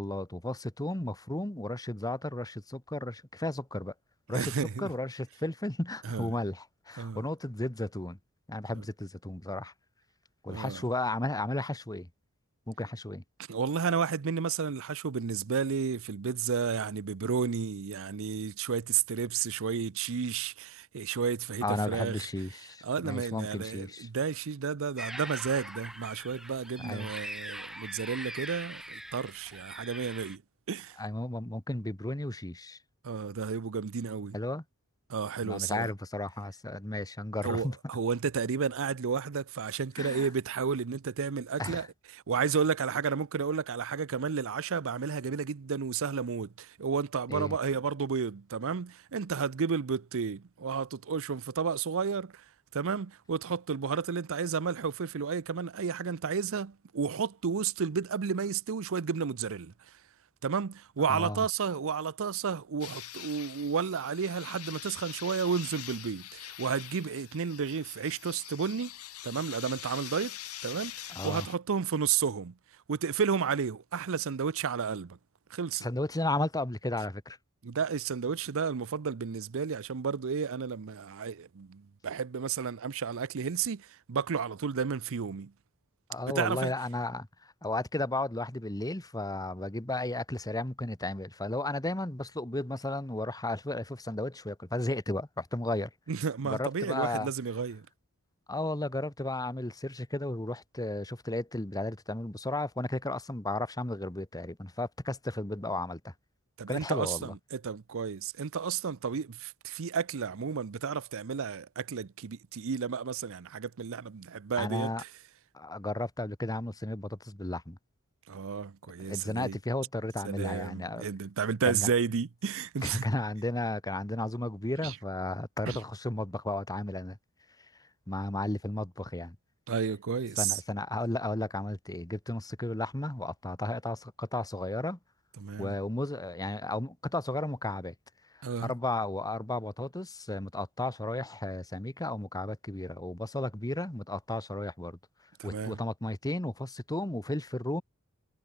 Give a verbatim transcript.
خلاط وفص ثوم مفروم ورشه زعتر ورشه سكر، رشة... كفايه سكر بقى، رشه سكر ورشه فلفل اه وملح اه ونقطه زيت زيتون. انا بحب زيت الزيتون بصراحه. والحشو اه بقى عملها عملها حشو ايه؟ ممكن حشو ايه؟ والله انا واحد مني مثلا الحشو بالنسبه لي في البيتزا يعني بيبروني، يعني شويه ستريبس، شويه شيش، شويه فاهيتا اه انا بحب فراخ. الشيش، اه انا ما ماشي ممكن يعني شيش. ده شيش، ده ده ده, ده مزاج، ده مع شويه بقى جبنه ايوه موتزاريلا كده، طرش يعني حاجه مية مية. ايوه مم- ممكن بيبروني وشيش. اه ده هيبقوا جامدين قوي. حلوه. اه حلوه ما مش الصراحه. عارف بصراحه، بس ماشي هنجرب. هو هو انت تقريبا قاعد لوحدك، فعشان كده ايه بتحاول ان انت تعمل اكله. وعايز اقول لك على حاجه، انا ممكن اقول لك على حاجه كمان للعشاء بعملها جميله جدا وسهله موت. هو انت عباره ايه؟ بقى هي برضو بيض، تمام؟ انت هتجيب البيضتين وهتطقشهم في طبق صغير، تمام، وتحط البهارات اللي انت عايزها، ملح وفلفل واي كمان اي حاجه انت عايزها، وحط وسط البيض قبل ما يستوي شويه جبنه موتزاريلا، تمام، وعلى اه طاسه وعلى طاسه وحط وولع عليها لحد ما تسخن شويه وانزل بالبيض. وهتجيب اتنين رغيف عيش توست بني، تمام، لا دام انت عامل دايت، تمام، اه وهتحطهم في نصهم وتقفلهم عليه، احلى سندوتش على قلبك. خلصت. السندوتش ده انا عملته قبل كده على فكره. ده السندوتش ده المفضل بالنسبه لي، عشان برضو ايه انا لما عاي- بحب مثلا امشي على اكل هيلسي باكله على طول دايما في يومي. اه بتعرف والله إيه؟ لا، انا اوقات كده بقعد لوحدي بالليل فبجيب بقى اي اكل سريع ممكن يتعمل، فلو انا دايما بسلق بيض مثلا واروح الفه الفه في سندوتش واكل، فزهقت بقى رحت مغير. ما جربت طبيعي الواحد بقى. لازم يغير. اه والله جربت بقى اعمل سيرش كده ورحت شفت لقيت البتاعه دي بتتعمل بسرعه، وانا كده كده اصلا ما بعرفش اعمل غير بيض تقريبا، فابتكست في البيض بقى وعملتها. طب كانت انت حلوه اصلا والله. انت كويس، انت اصلا طبيعي في اكله عموما بتعرف تعملها، اكله كبيره تقيله بقى مثلا، يعني حاجات من اللي احنا بنحبها ديت؟ انا جربت قبل كده اعمل صينيه بطاطس باللحمه. اه كويسه اتزنقت دي. فيها واضطريت اعملها سلام، يعني. ايه ده انت عملتها كان ازاي دي؟ كان عندنا كان عندنا عزومه كبيره، فاضطريت اخش المطبخ بقى واتعامل انا مع مع اللي في المطبخ يعني. ايوه استنى كويس. استنى هقول لك هقول لك عملت ايه. جبت نص كيلو لحمه وقطعتها قطع قطع صغيره، تمام. و- وموز يعني او قطع صغيره مكعبات. اه اربع واربع بطاطس متقطعه شرايح سميكه او مكعبات كبيره، وبصله كبيره متقطعه شرايح برضو، وت- تمام. وطماطميتين وفص ثوم وفلفل رومي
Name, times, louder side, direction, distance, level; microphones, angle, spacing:
voice 1, 0.0-3.9 4.3-4.5 4.8-8.2 8.5-9.7 10.4-12.1 12.7-13.2 21.6-24.1 26.8-27.1 31.0-32.8 34.3-34.6 35.4-37.8 40.0-40.3 41.6-41.9 47.3-47.6 61.1-61.4 71.1-71.5 75.8-77.4 86.1-95.9 96.4-97.3 98.5-106.1 106.7-107.3 114.6-115.0 115.5-117.8 119.1-121.0 121.6-121.9 122.8-127.2 128.1-129.3 130.4-135.0 135.6-137.9 138.6-145.0 145.4-147.8, left 1 dB, 15° left, 1.7 m, -34 dB
voice 2, 4.3-4.9 6.0-6.4 7.0-7.3 8.7-8.8 10.5-10.8 13.5-22.3 22.8-30.4 30.7-31.0 33.0-34.4 35.1-35.9 37.4-41.9 42.1-52.4 52.7-59.7 60.4-68.9 69.2-70.4 70.6-72.6 72.9-75.2 75.5-75.9 77.6-85.5 86.4-86.7 96.1-97.9 106.6-115.1 118.3-119.6 120.2-123.0 124.8-125.0 125.7-125.8 129.7-130.6 135.4-135.8 138.4-138.7 145.4-145.8, right 6 dB, 65° right, 0.6 m, -32 dB
sound 1, 25.0-30.4, equal, ahead, 0.9 m, -42 dB
sound 2, 62.8-71.6, left 13 dB, 80° left, 3.3 m, -44 dB
head